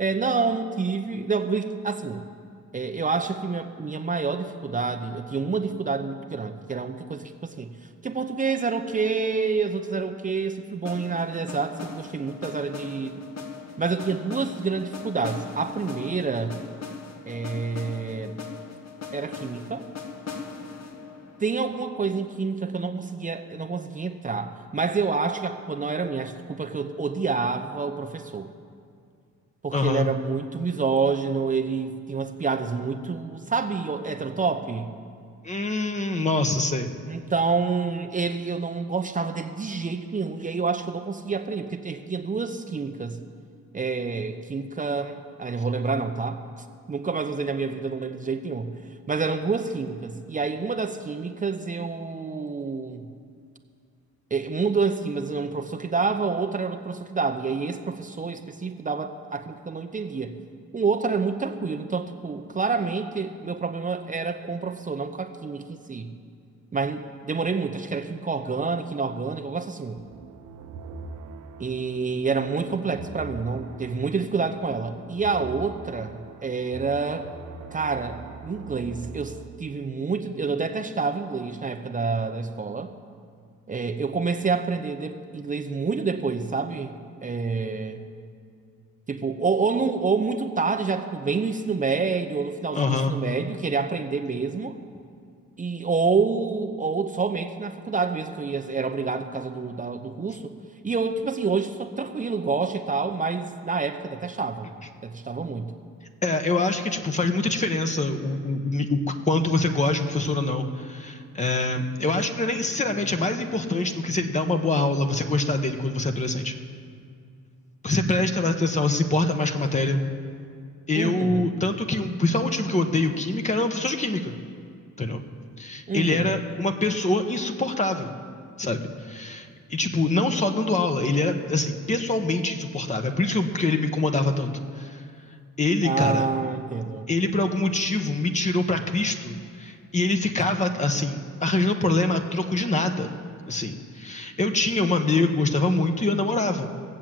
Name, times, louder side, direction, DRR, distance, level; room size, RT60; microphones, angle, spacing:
voice 1, 0.0-2.2 2.7-7.7 8.0-13.2 13.8-16.5 17.3-18.4 19.1-19.9 21.4-28.5 29.6-34.9 37.1-43.2 43.7-46.4 46.9-48.7 49.1-53.1 54.3-60.4 60.7-66.1 66.7-70.0 71.6-77.3 77.7-82.9 83.7-87.0 87.2-88.0 89.1-94.8 95.6-100.5 100.8-104.7 105.0-105.7 120.9-121.4 125.9-126.3 135.8-137.1, right 4 dB, 25° right, 6 dB, 0.7 m, -28 dB
sound 1, 10.8-22.8, left 5 dB, 60° left, 1.8 m, -40 dB
voice 2, 29.7-30.0 35.4-36.9 92.7-93.1 106.2-109.0 109.3-116.5 117.8-120.0 120.9-124.3 125.0-125.2 125.6-128.1 128.6-135.0 135.6-136.2 137.1-143.1 143.5-146.7, left 2 dB, 25° left, 7 dB, 1.1 m, -24 dB
sound 2, 70.0-79.5, right 4 dB, 85° right, 0.9 m, -42 dB
18.0 x 7.5 x 7.6 m, 2.3 s
cardioid pair, 90°, 30 cm